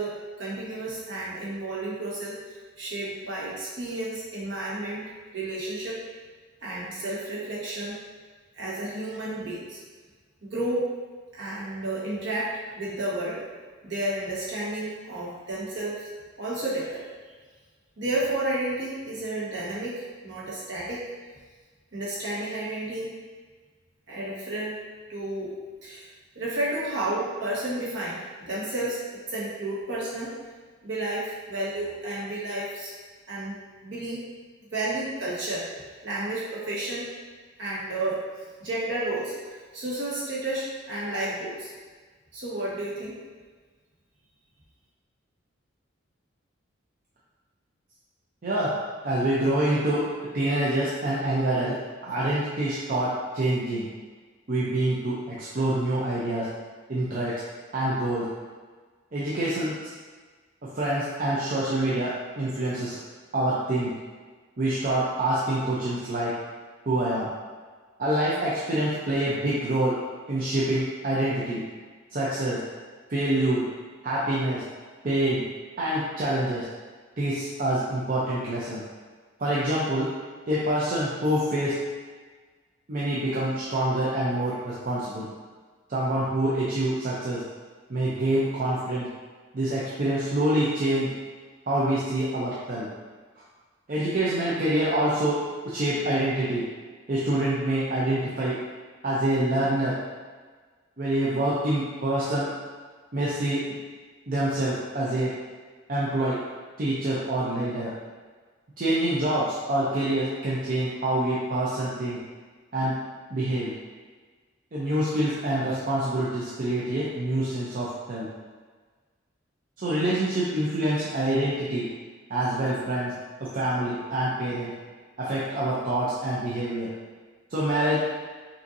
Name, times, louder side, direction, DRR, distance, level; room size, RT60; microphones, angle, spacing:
voice 1, 0.0-6.0 6.6-8.0 8.6-9.8 10.4-10.9 11.3-13.4 13.8-16.1 16.4-17.1 18.0-21.1 21.9-23.1 24.1-24.8 25.1-25.5 25.8-26.1 26.3-30.4 30.8-32.9 33.3-33.6 33.8-34.2 34.7-35.7 36.0-37.1 37.6-38.2 38.6-39.3 39.7-41.7 42.3-43.2, right 1 dB, 60° right, -7 dB, 1.3 m, -31 dB
voice 2, 48.4-48.7 49.0-50.0 50.3-53.9 54.5-56.5 56.9-57.3 57.7-58.3 59.1-59.7 60.6-63.0 63.3-63.9 64.6-66.3 66.9-67.3 68.0-69.9 70.3-71.6 72.1-72.6 73.1-73.6 74.0-74.6 75.0-75.4 75.8-76.7 77.2-78.8 79.4-80.1 80.5-81.7 82.9-85.3 85.9-87.4 87.9-89.1 89.5-91.1 91.7-92.9 93.9-95.4 95.7-96.6 97.1-98.6 99.0-100.0 101.0-102.5 103.1-103.6 104.3-105.3 105.9-106.4 106.8-107.9 108.8-112.2 112.7-112.9 113.3-113.7 114.7-118.3 119.8-121.8 122.3-123.1 123.4-124.7 125.2-126.9 127.5-128.0, right 1 dB, 45° right, -8 dB, 0.6 m, -26 dB
5.6 x 2.6 x 2.6 m, 1.4 s
head